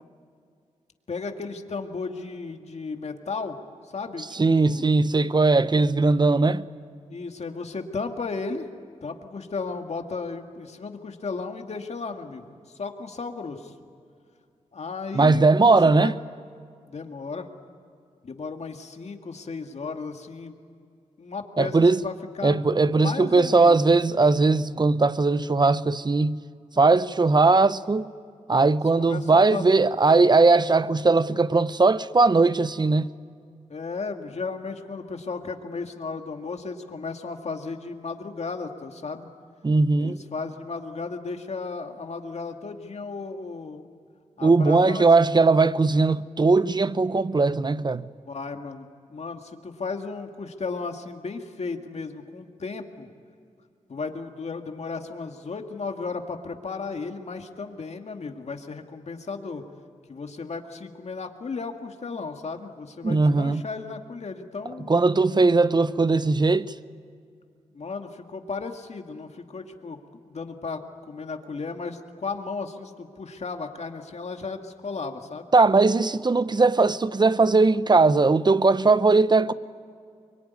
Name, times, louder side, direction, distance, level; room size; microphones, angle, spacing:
voice 1, 1.1-3.6 3.9-4.9 7.1-8.7 9.0-12.5 12.7-13.7 14.7-16.1 16.9-17.5 18.2-20.5 21.2-22.6 23.0-23.8 29.0-29.7 33.7-39.3 40.0-43.9 44.4-45.1 48.3-53.1 53.9-59.6 60.1-64.9 67.7-70.0 70.3-70.8 71.1-75.5, left 4 dB, 60° left, 2.1 m, -34 dB
voice 2, 4.3-6.7 15.1-16.1 21.6-22.0 22.4-26.4 26.8-28.1 28.5-33.1 39.6-40.2 44.4-48.1 63.0-63.6 64.9-66.7 75.5-79.5, right 3 dB, 35° right, 0.9 m, -19 dB
23.5 x 23.0 x 9.6 m
cardioid pair, 50°, 13 cm